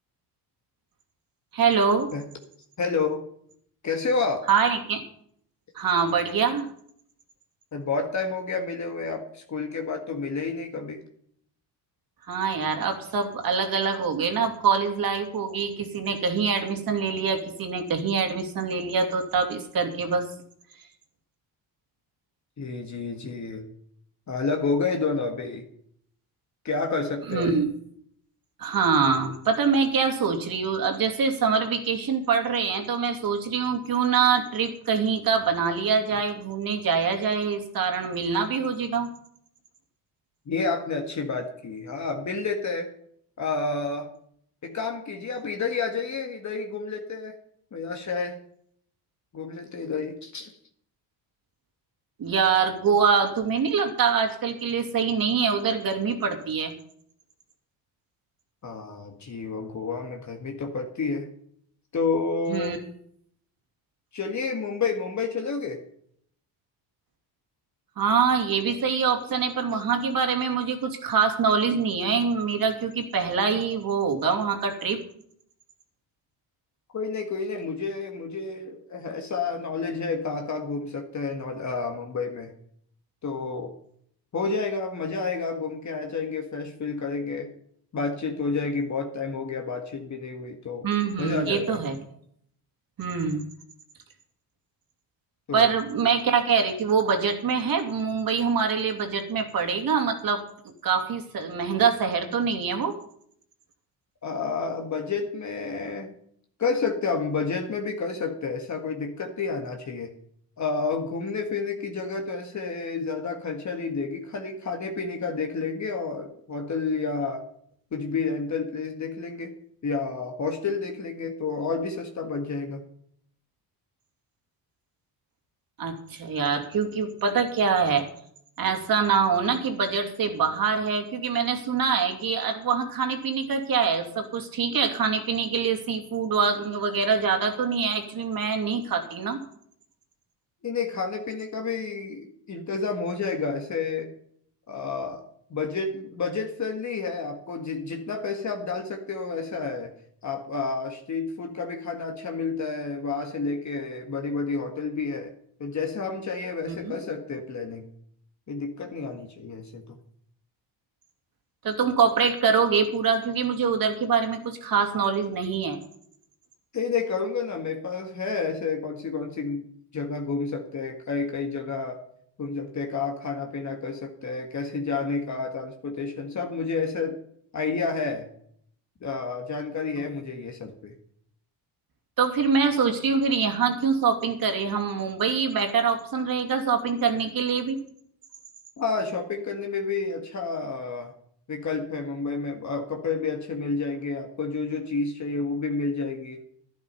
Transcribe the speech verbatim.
Hello. हे- hello. कैसे हो आप? हाय के हाँ, बढ़िया। बहुत टाइम हो गया मिले हुए, आप स्कूल के बाद तो मिले ही नहीं कभी। हाँ यार, अब सब अलग अलग हो गए ना। अब कॉलेज लाइफ होगी, किसी ने कहीं एडमिशन ले लिया, किसी ने कहीं एडमिशन ले लिया, तो तब इस करके बस। जी जी जी। अलग हो गए दोनों अभी। क्या कर सकते हैं अब? हम्म। हाँ, पता मैं क्या सोच रही हूँ, अब जैसे समर वेकेशन पड़ रहे हैं तो मैं सोच रही हूँ क्यों ना ट्रिप कहीं का बना लिया जाए, घूमने जाया जाए, इस कारण मिलना भी हो जाएगा। ये आपने अच्छी बात की। हाँ, मिल लेते हैं। आ, एक काम कीजिए, आप इधर ही आ जाइए, इधर ही घूम लेते हैं। मेरा शहर घूम लेते हैं इधर ही। यार गोवा तुम्हें नहीं लगता आजकल के लिए सही नहीं है? उधर गर्मी पड़ती है। हाँ जी, वो गोवा में गर्मी तो पड़ती है। तो हम्म। चलिए, मुंबई मुंबई चलोगे? हाँ, ये भी सही ऑप्शन है, पर वहां के बारे में मुझे कुछ खास नॉलेज नहीं है मेरा, क्योंकि पहला ही वो होगा वहां का ट्रिप। कोई नहीं कोई नहीं, मुझे मुझे ऐसा नॉलेज है कहाँ कहाँ घूम सकते हैं नॉल- आ, मुंबई में। तो हो जाएगा, मजा आएगा, घूम के आ जाएंगे, फ्रेश फील करेंगे। बातचीत हो जाएगी, बहुत टाइम हो गया बातचीत भी नहीं हुई, तो हम्म मजा आ हम्म, ये तो जाता है। है। हम्म। तो पर मैं क्या कह रही थी, वो बजट में है मुंबई? हमारे लिए बजट में पड़ेगा मतलब? काफी स- महंगा शहर तो नहीं है वो? आ, बजट में कर सकते हैं, हम बजट में भी कर सकते हैं, ऐसा कोई दिक्कत नहीं आना चाहिए। आ, घूमने फिरने की जगह तो ऐसे ज्यादा खर्चा नहीं देगी, खाली खाने पीने का देख लेंगे, और होटल या कुछ भी रेंटल प्लेस देख लेंगे, या हॉस्टल देख लेंगे, तो और भी सस्ता पड़ जाएगा। अच्छा यार, क्योंकि पता क्या है, ऐसा ना हो ना कि बजट से बाहर है, क्योंकि मैंने सुना है कि यार वहाँ खाने पीने का क्या है, सब कुछ ठीक है खाने पीने के लिए? सी फूड वगैरह ज्यादा तो नहीं है? एक्चुअली मैं नहीं खाती ना। नहीं नहीं, खाने पीने का भी इंतजाम हो जाएगा ऐसे। आ, बजट बजट फ्रेंडली है, आपको जि, जितना पैसे आप डाल सकते हो ऐसा है। आप आ, स्ट्रीट फूड का भी खाना अच्छा मिलता है वहां से लेके, बड़ी बड़ी होटल भी है, तो जैसे हम चाहिए वैसे कर हम्म। सकते हैं प्लानिंग। कोई दिक्कत नहीं आनी चाहिए ऐसे तो। तो तुम कोऑपरेट करोगे पूरा, क्योंकि मुझे उधर के बारे में कुछ खास नॉलेज नहीं है। नहीं नहीं, करूंगा ना, मेरे पास है ऐसे कौन सी कौन सी जगह घूम सकते हैं, कई कई जगह घूम सकते हैं, कहाँ खाना पीना कर सकते हैं, कैसे जाने का, ट्रांसपोर्टेशन, सब मुझे ऐसे आइडिया है। आ, जानकारी है मुझे ये सब पे। तो फिर मैं सोच रही हूँ, फिर यहाँ क्यों शॉपिंग करें हम? मुंबई बेटर ऑप्शन रहेगा शॉपिंग करने के लिए भी। हाँ, शॉपिंग करने में भी अच्छा आ, विकल्प है मुंबई में। आ, कपड़े भी अच्छे मिल जाएंगे, आपको जो जो चीज़ चाहिए वो भी मिल जाएगी।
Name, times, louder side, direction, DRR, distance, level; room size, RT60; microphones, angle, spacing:
voice 1, 1.5-2.1 4.5-5.0 5.7-6.7 12.3-20.3 27.3-27.7 28.6-39.1 52.2-56.7 62.5-62.8 68.0-75.0 90.8-91.9 93.0-93.4 95.5-100.4 100.8-103.0 125.8-128.1 128.6-139.4 156.6-157.0 161.6-165.8 182.2-187.8, right 6 dB, 50° right, 4 dB, 2.8 m, -24 dB
voice 2, 2.8-3.2 3.8-4.5 7.7-11.0 22.6-23.6 24.3-25.6 26.6-27.6 40.5-42.9 43.4-44.1 44.6-47.3 47.7-48.4 49.3-50.5 58.6-61.3 61.9-62.8 64.1-65.8 76.9-82.5 83.2-83.7 84.3-87.5 87.9-90.9 91.2-91.8 95.5-95.7 104.2-106.1 106.6-110.1 110.6-117.4 117.9-119.5 119.8-122.8 140.6-144.1 144.7-145.2 145.5-149.9 150.2-155.3 155.6-157.9 158.5-159.8 166.7-169.7 169.9-172.0 172.4-177.2 177.5-178.3 179.0-180.9 188.8-191.1 191.5-196.4, left 4 dB, 40° left, 4 dB, 1.8 m, -30 dB
11.5 x 11.5 x 5.5 m, 0.64 s
cardioid pair, 95°, 45 cm